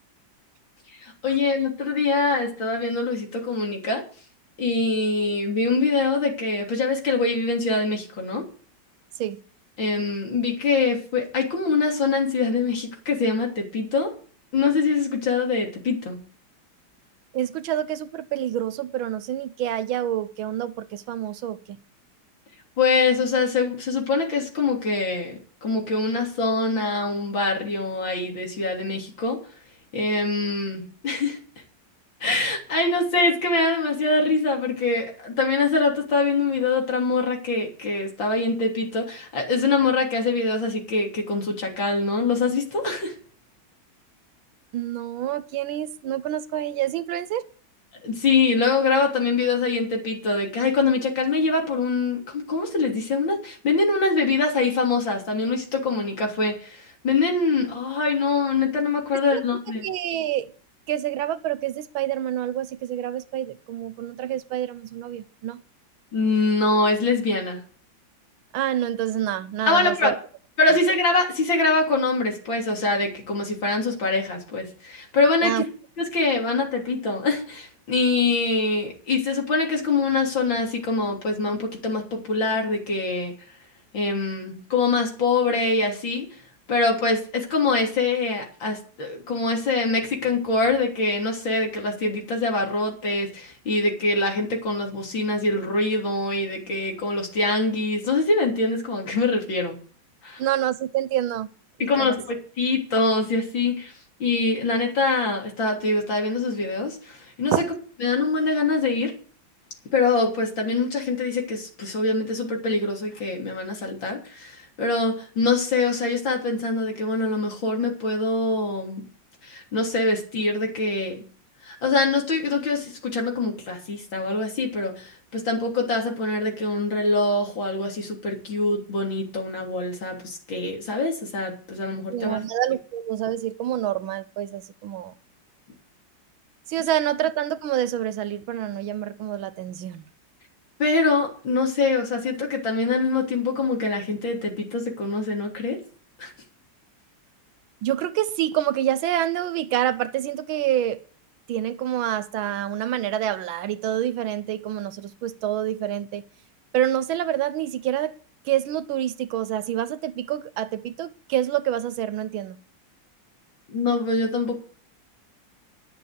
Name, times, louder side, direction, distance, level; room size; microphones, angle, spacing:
voice 1, 0.9-4.0 4.6-8.5 9.8-14.1 14.5-16.2 22.8-29.4 29.9-31.4 32.2-43.2 48.0-59.8 66.1-67.6 69.7-70.2 70.6-75.7 76.0-83.3 83.9-86.4 86.7-99.8 100.2-100.4 101.8-103.9 104.2-107.5 108.0-109.1 109.9-119.0 119.4-121.2 121.6-132.4 140.8-145.8 146.2-146.3 163.7-164.5, left 3 dB, 70° left, 4.0 m, -24 dB
voice 2, 17.3-21.8 44.7-47.4 59.3-59.4 59.8-60.5 60.9-65.6 68.5-70.2 75.4-75.6 100.4-101.5 101.8-102.2 107.5-107.6 132.1-135.1 136.7-140.0 147.8-151.0 151.5-156.2 156.7-158.2 158.5-162.6, right 12 dB, 90° right, 1.6 m, -27 dB
11.0 x 7.8 x 8.3 m
omnidirectional pair, 2.1 m